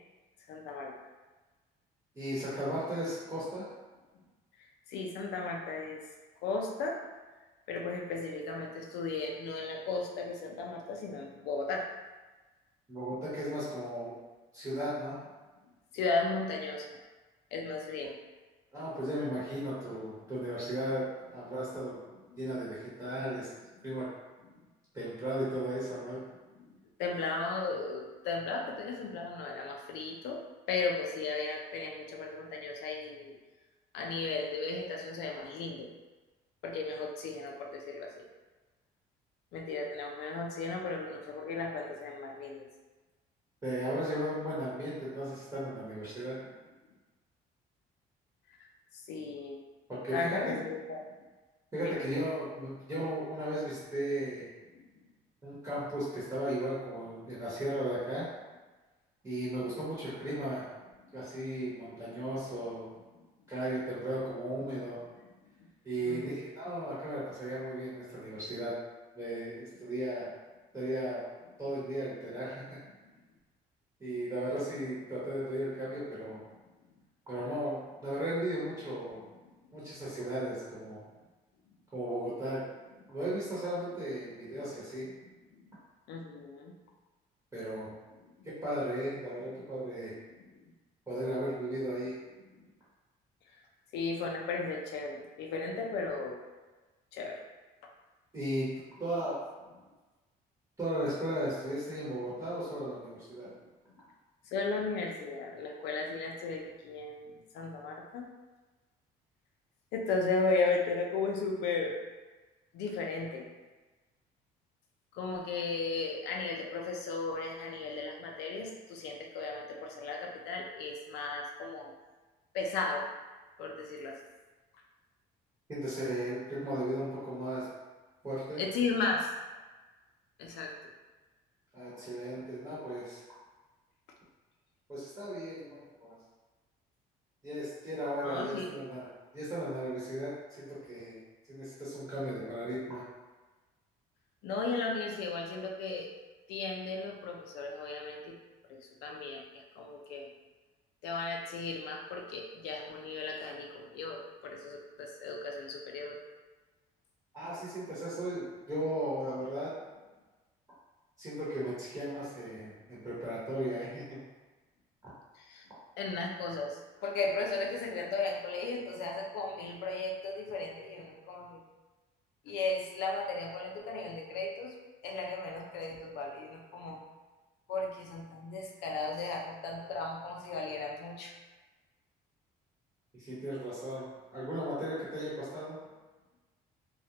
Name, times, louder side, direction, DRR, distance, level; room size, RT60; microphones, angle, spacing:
voice 1, 0.5-0.9 4.9-6.0 6.4-7.0 7.7-11.9 15.9-17.0 17.5-18.2 26.6-30.4 30.7-33.3 33.9-35.9 36.6-38.2 39.5-42.7 48.9-49.6 50.1-51.0 51.8-52.0 54.7-54.9 66.0-66.4 85.5-85.6 86.1-86.7 92.6-92.7 93.9-96.4 97.1-97.4 103.4-103.5 104.5-108.3 109.9-111.9 112.7-113.5 115.1-121.9 122.5-123.0 123.6-124.2 128.6-129.3 130.4-130.7 138.2-138.6 144.4-146.1 146.5-148.3 148.7-150.3 151.0-156.2 165.4-165.6 166.0-171.6 172.5-174.7 175.0-177.0 177.7-181.4, left 3 dB, 85° left, 1 dB, 0.5 m, -35 dB
voice 2, 2.1-3.7 12.9-14.2 14.5-15.2 18.7-22.0 22.4-23.5 23.8-24.0 24.9-26.2 43.6-46.4 49.9-50.5 51.7-54.5 55.4-58.3 59.2-60.7 61.1-62.9 63.5-65.0 65.8-68.7 69.1-70.3 70.7-71.2 71.6-72.8 74.0-76.4 77.3-79.2 79.7-81.0 81.9-82.6 83.1-85.1 87.5-87.9 88.4-90.1 91.1-92.1 98.3-99.4 100.8-103.5 125.7-127.7 128.2-128.6 131.7-133.2 134.9-136.2 137.4-139.1 139.3-141.2 141.5-143.0 157.3-159.7 161.2-164.2 165.0-165.1 183.2-184.0 184.3-185.8, right 1 dB, 15° right, -10 dB, 1.0 m, -36 dB
2.4 x 2.1 x 2.8 m, 1.2 s
cardioid pair, 110°, 17 cm